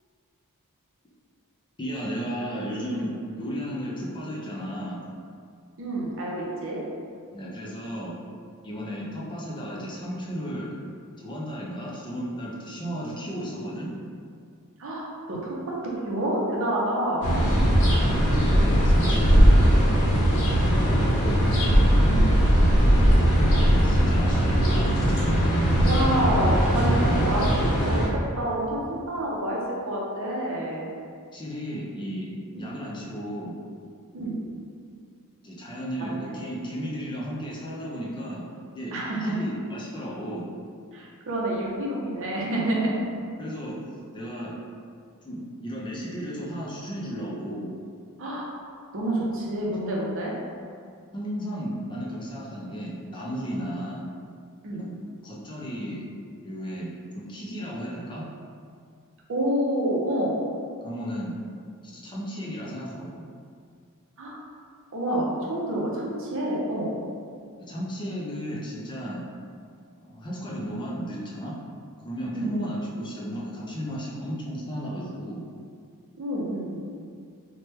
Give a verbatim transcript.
비야, 내가 요즘 요리하는 거에 푹 빠져 있잖아. 응, 알고 있지? 네, 그래서 이번에 텃밭에다가 이제 상추를 두 번 달인가? 두 번 달부터 심어가지고 키우고 있었거든? 헉, 너 텃밭도 키워? 대단하다. 그래, 상추를 진짜 맛있더라고. 와, 아니, 나도 텃밭에다 엄청 신선하고 맛있을 것 같아. 확실히 이 약을 안 치고 응, 이제 자연을 그 개, 맞지. 개미들이랑 함께 살다 보니까 이게 확실히 맛있더라고. 그러네, 유기농이네. 그래서 내가 좀 이런 레시피를 좀 하나 추천해 주려고. 헉, 너무 좋지. 뭔데, 뭔데? 항상 나는 그렇게 생각하는 게 나물이나 응. 좀 겉절이류의 좀 킥이라고 해야 될까? 오, 어. 그런 거는 진짜 참치액이라 생각하거든. 헉, 와, 처음 들어봐. 참치액. 어. 참치액을 진짜 어, 한 숟갈 정도만 넣잖아? 그러면 응, 평범한 음식도 진짜 뭔가 그 감칠맛이 엄청 살아나가지고 응, 응.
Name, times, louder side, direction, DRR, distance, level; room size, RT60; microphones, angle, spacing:
voice 1, 1.8-5.0 7.3-8.2 8.6-10.7 11.2-13.9 18.2-19.8 20.6-21.5 22.7-25.0 31.3-33.6 35.4-40.5 42.9-43.1 43.4-43.8 44.1-44.5 45.3-47.7 51.1-54.1 54.7-55.0 55.2-56.0 56.4-58.3 60.8-61.4 61.8-63.3 67.0-67.1 67.6-69.2 70.0-71.6 72.0-75.4, equal, 20° left, -5 dB, 0.5 m, -34 dB
voice 2, 5.8-6.8 14.8-17.7 22.1-22.3 25.8-29.6 29.9-30.9 32.5-32.7 34.1-34.4 36.1-36.4 38.9-39.3 40.9-42.9 48.2-48.5 48.9-50.3 54.6-54.8 59.3-60.4 64.2-64.3 64.9-66.9 72.3-72.5 76.2-76.8, right 1 dB, 65° right, -4 dB, 0.6 m, -28 dB
sound 1, 17.2-28.1, equal, 85° left, 0.8 m, -20 dB
3.0 x 2.2 x 3.1 m, 2.2 s
head